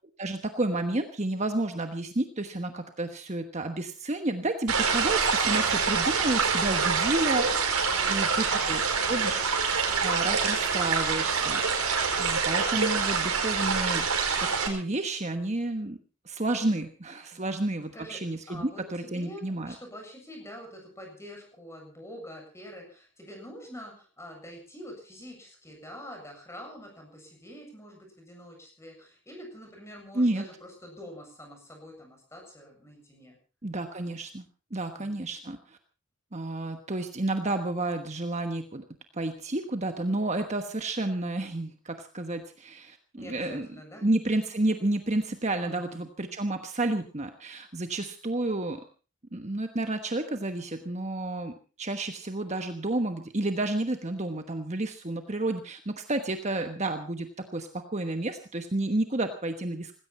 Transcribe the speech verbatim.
Даже такой момент ей невозможно объяснить, то есть она как-то всё это обесценит. Да, тебе показалось, ты сама всё придумала, себя убедила, и ты такой ходишь, а, ра расстраиваешься. А, поэтому вот духовные такие вещи, они сложны, сложны вот в Скажи, общении с а людьми, вот которые тя не тебе, понимают. чтобы ощутить, да, вот эту поддержку от Бога, от веры, тебе нужно, а, дойти вот физически, да, до храма, там посидеть, может быть, в одиночестве? Или ты, например, можешь даже Нет. просто дома сама с собой там остаться наедине? Да, конечно. Да, конечно. А, то есть иногда бывает желание куда-то пойти куда-то, но это совершенно, как сказать, Не э, обязательно, да? не принци не не принципиально, да, вот Мгм. вот причём абсолютно. Зачастую, ну, это, наверно, от человека зависит, но чаще всего даже дома, где или даже не обязательно дома, там в лесу, на природе. Но, кстати, это, да, будет такое спокойное место, то есть не не куда-то пойти на диск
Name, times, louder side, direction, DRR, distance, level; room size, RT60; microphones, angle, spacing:
voice 1, 0.2-9.4 10.0-14.1 14.4-16.0 16.2-19.7 30.1-30.4 33.6-34.4 34.7-35.8 36.3-38.8 39.1-43.7 44.0-48.8 49.3-51.5 51.8-59.9, right 2 dB, 30° right, 7 dB, 1.2 m, -31 dB
sound 1, 4.7-14.7, right 5 dB, 75° right, 4.8 m, -26 dB
voice 2, 7.8-8.7 17.3-17.6 17.9-18.2 18.5-33.3 34.8-35.1 43.1-44.1 45.6-46.0, equal, 10° left, 2 dB, 7.8 m, -46 dB
19.5 x 17.0 x 4.3 m, 0.37 s
head